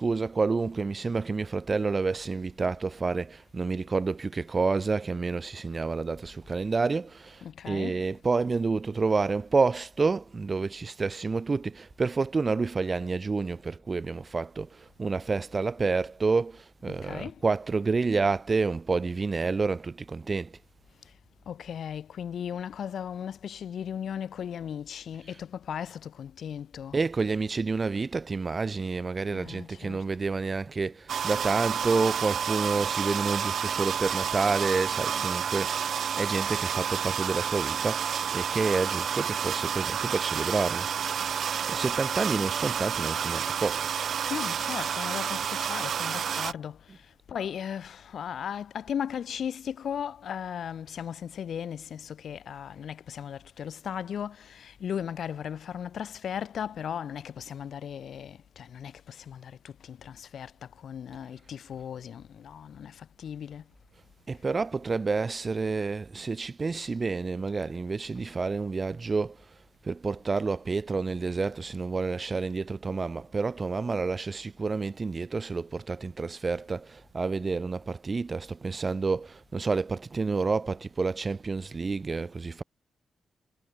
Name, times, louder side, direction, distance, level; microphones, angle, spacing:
voice 1, 0.0-20.6 25.3-25.4 26.9-40.9 41.7-43.9 46.9-47.0 64.3-69.4 69.8-82.6, right 4 dB, 25° right, 2.4 m, -29 dB
voice 2, 7.4-8.0 16.9-17.4 21.5-27.0 29.3-30.0 35.1-35.2 41.5-41.7 44.3-60.5 60.8-63.6, left 8 dB, 60° left, 5.6 m, -37 dB
Hydro Pump, 31.1-46.5, right 8 dB, 55° right, 0.8 m, -30 dB
wide cardioid pair, 170°, 0 cm